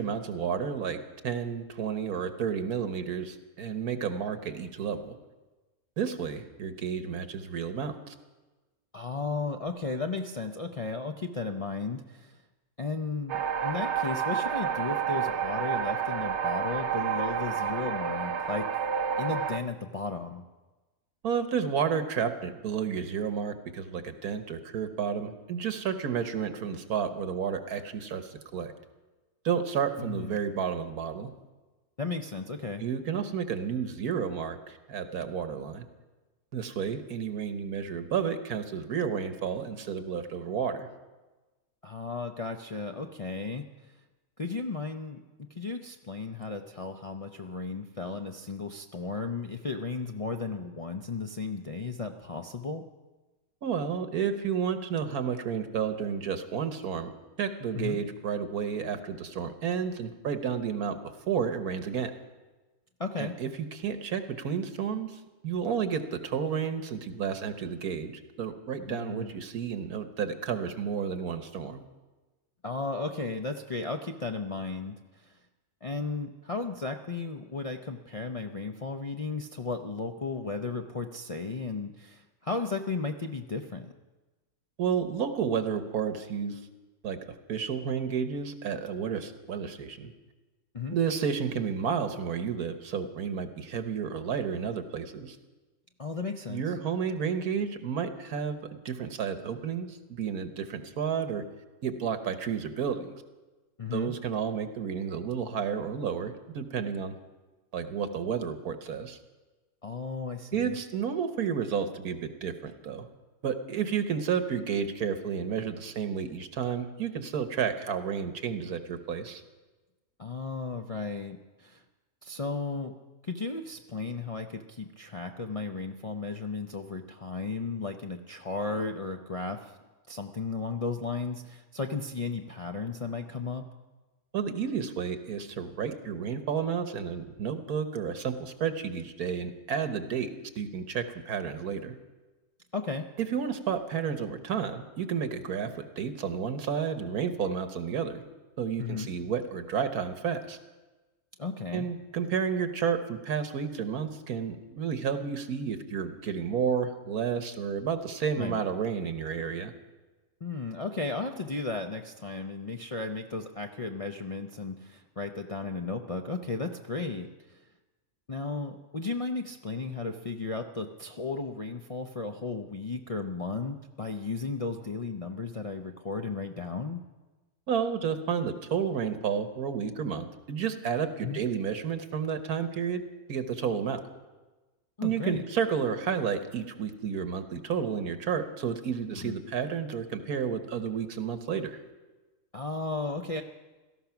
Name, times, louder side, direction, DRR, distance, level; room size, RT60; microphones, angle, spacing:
voice 1, 0.0-5.1 6.0-8.1 21.2-28.7 29.4-31.3 32.8-35.8 36.5-40.9 53.6-57.1 57.4-61.0 61.3-62.1 63.2-65.2 65.4-71.8 84.8-86.6 87.0-87.2 87.5-90.1 90.9-95.4 96.5-98.6 98.8-101.4 101.8-103.2 103.9-107.2 107.7-109.2 110.5-113.0 113.4-119.4 134.3-141.9 143.3-148.2 148.6-150.6 151.7-159.7 177.7-183.0 183.3-184.0 185.0-191.8, right 7 dB, 90° right, 8 dB, 1.6 m, -31 dB
voice 2, 8.9-12.4 12.8-18.7 19.2-20.4 30.0-30.4 32.0-32.8 41.8-43.7 44.4-52.8 57.7-58.0 63.0-63.3 68.9-69.3 72.6-75.4 75.8-83.9 90.7-91.0 96.0-96.7 103.8-104.1 109.8-110.8 120.2-121.8 122.2-122.9 123.2-129.8 130.1-133.7 142.7-143.1 148.8-149.1 151.4-151.9 158.4-158.6 160.4-167.6 168.3-177.0 181.2-181.4 185.0-185.4 189.2-189.4 192.5-193.4, left 4 dB, 50° left, 3 dB, 0.4 m, -35 dB
sound 1, 13.3-19.6, right 7 dB, 60° right, 0.9 m, -30 dB
17.0 x 13.5 x 5.9 m, 1.2 s
omnidirectional pair, 1.5 m